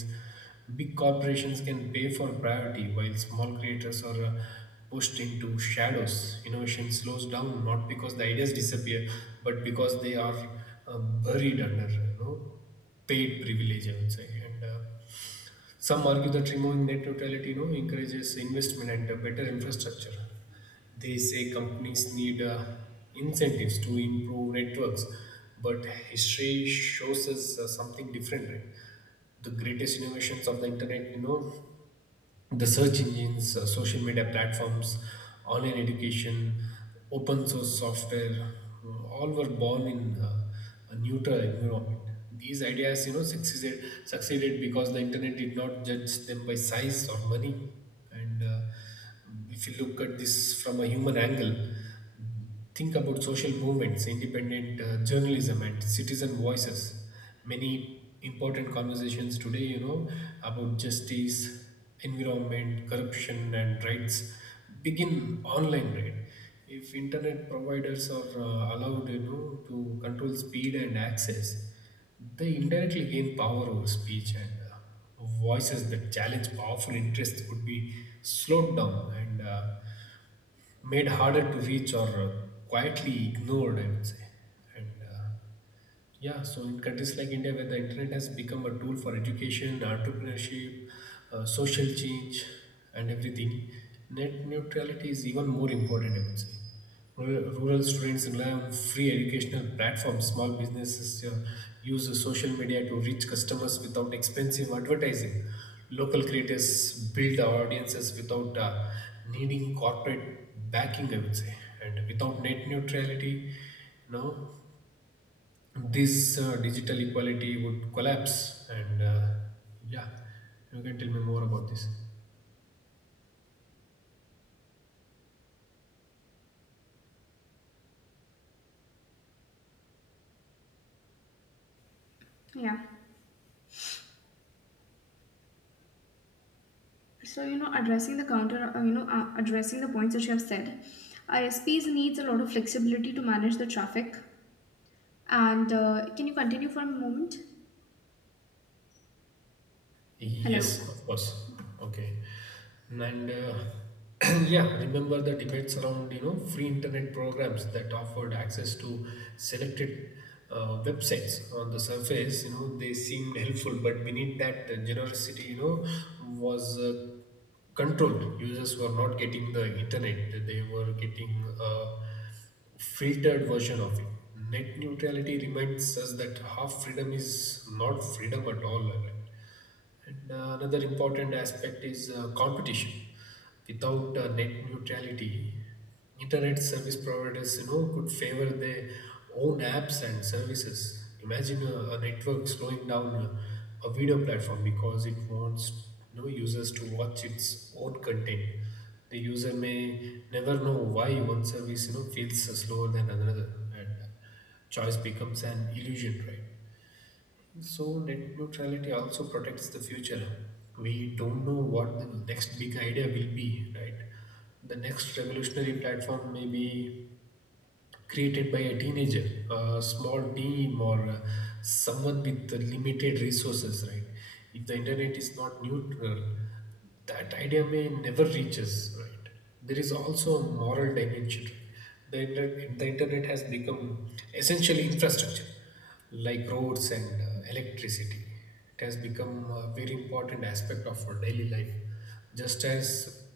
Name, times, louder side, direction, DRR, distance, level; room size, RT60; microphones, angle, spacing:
voice 1, 0.0-4.7 4.9-12.4 13.1-20.2 20.5-22.8 23.1-29.0 29.4-31.6 32.5-36.8 37.1-42.0 42.3-47.6 48.1-57.8 58.2-61.6 62.0-71.9 72.2-74.8 75.2-80.2 80.8-82.3 82.7-84.3 84.7-85.3 86.2-92.6 92.9-96.8 97.2-110.2 110.5-114.4 115.7-119.3 119.8-120.4 120.7-121.9 150.2-153.8 154.2-167.0 167.8-172.3 172.8-173.9 174.3-179.1 179.4-179.7 180.0-185.5 186.2-195.7 196.1-206.4 206.9-207.1 207.5-210.3 210.7-216.9 218.1-226.6 227.1-229.2 229.6-238.4 238.8-243.1, right 2 dB, 45° right, 3 dB, 3.2 m, -32 dB
voice 2, 132.5-132.9 133.7-134.0 137.2-144.2 145.3-147.4 150.4-150.7, left 2 dB, 40° left, 8 dB, 1.7 m, -29 dB
29.5 x 26.5 x 3.8 m, 0.93 s
head